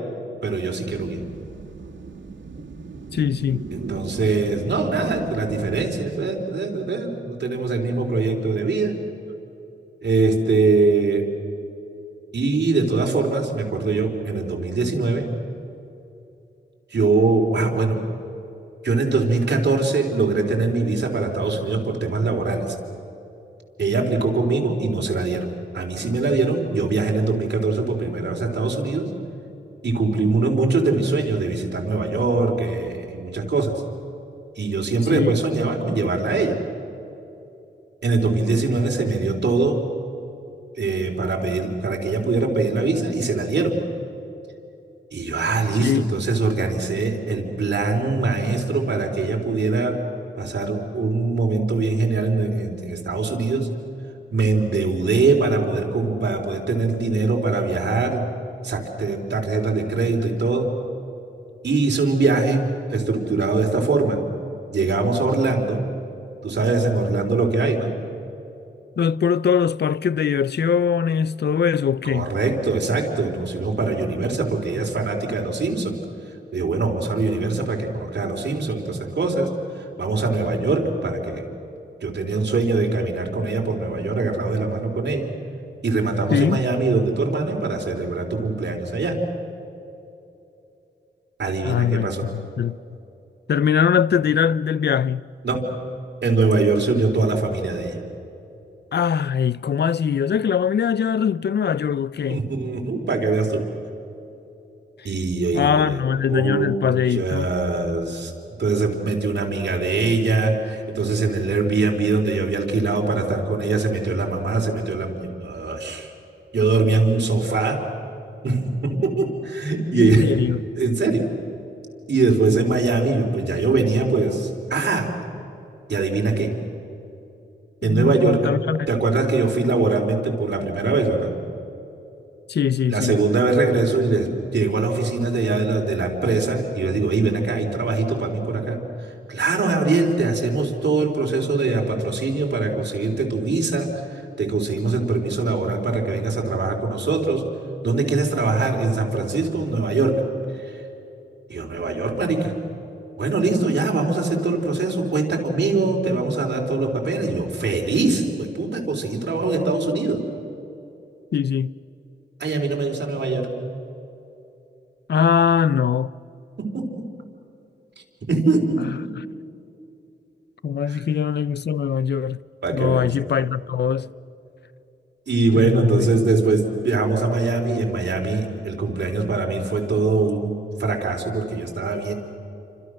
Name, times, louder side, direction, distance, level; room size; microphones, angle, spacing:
voice 1, 0.4-1.2 3.7-8.9 10.0-11.3 12.3-15.3 16.9-18.0 18.8-22.8 23.8-25.5 25.7-29.1 29.8-33.8 34.6-36.6 38.0-39.8 40.8-43.8 45.1-50.0 50.3-53.7 54.3-58.2 58.6-60.7 61.6-64.2 64.7-65.8 66.4-68.0 72.1-76.0 76.5-79.5 79.8-81.5 82.0-85.3 85.8-89.2 91.4-92.2 95.4-95.7 96.2-98.0 102.3-103.7 105.0-106.0 106.3-108.3 108.6-116.1 116.5-117.8 118.4-120.4 120.8-121.3 122.1-125.1 125.9-126.5 127.8-128.4 128.9-131.3 132.9-147.5 147.8-150.2 150.5-150.8 151.5-152.5 153.2-160.2 162.4-163.5 166.6-166.9 168.2-169.1 170.9-171.0 172.6-173.1 175.3-182.1, right 3 dB, 65° right, 3.7 m, -22 dB
sound 1, 0.9-5.9, right 4 dB, 85° right, 2.3 m, -36 dB
voice 2, 3.1-3.6 35.1-35.3 45.8-46.1 69.0-72.3 86.3-86.6 91.6-92.8 93.5-95.2 98.9-102.4 105.5-107.5 119.9-120.6 127.8-128.9 132.5-133.2 161.3-161.7 165.1-166.1 168.8-169.2 170.6-172.4 172.7-174.1 175.5-176.1, left 7 dB, 60° left, 0.5 m, -21 dB
29.5 x 25.0 x 6.4 m
wide cardioid pair, 155°, 19 cm